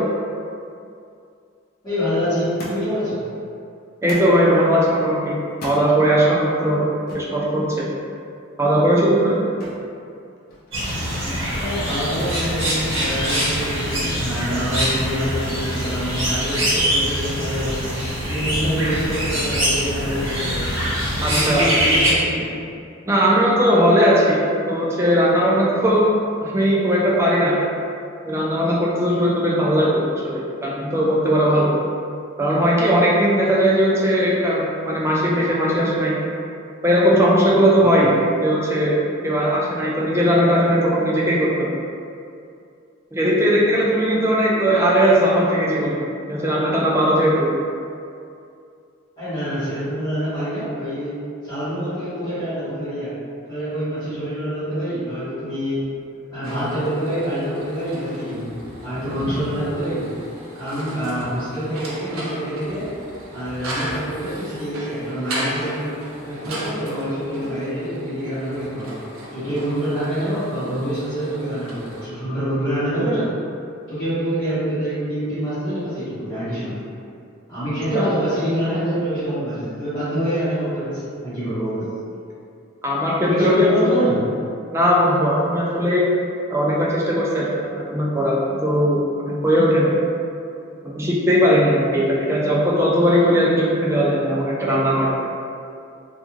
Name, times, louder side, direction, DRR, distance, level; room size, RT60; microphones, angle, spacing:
voice 1, 1.8-3.2 11.5-17.9 18.3-20.6 21.1-22.4 37.8-38.0 49.2-53.1 53.5-55.8 56.3-58.6 58.8-60.2 60.5-62.9 63.3-65.9 66.2-69.0 69.3-73.3 73.9-76.8 77.5-81.9 83.2-84.2, equal, 20° left, -17 dB, 1.0 m, -26 dB
Thump thud, 2.6-3.1 4.1-4.4 5.5-5.9 7.1-7.3 9.6-9.9 10.3-10.8 12.2-12.5 13.6-13.9 14.8-15.3 16.3-16.4, equal, 45° left, 0.5 m, -36 dB
voice 2, 4.0-5.4 5.6-6.8 7.1-7.8 8.6-9.4 21.2-21.7 23.1-24.4 24.7-26.1 26.4-27.5 28.2-31.7 32.4-36.2 36.8-38.1 38.4-41.7 43.1-46.0 46.3-47.5 78.0-78.1 82.8-83.9 84.7-86.0 86.5-89.9 90.8-95.1, equal, 15° right, -5 dB, 0.3 m, -18 dB
sound 1, 10.7-22.1, equal, 65° right, 0.9 m, -23 dB
garbage removal using special truck, 56.4-72.0, right 1 dB, 80° right, 0.5 m, -35 dB
2.3 x 2.3 x 2.9 m, 2.5 s
head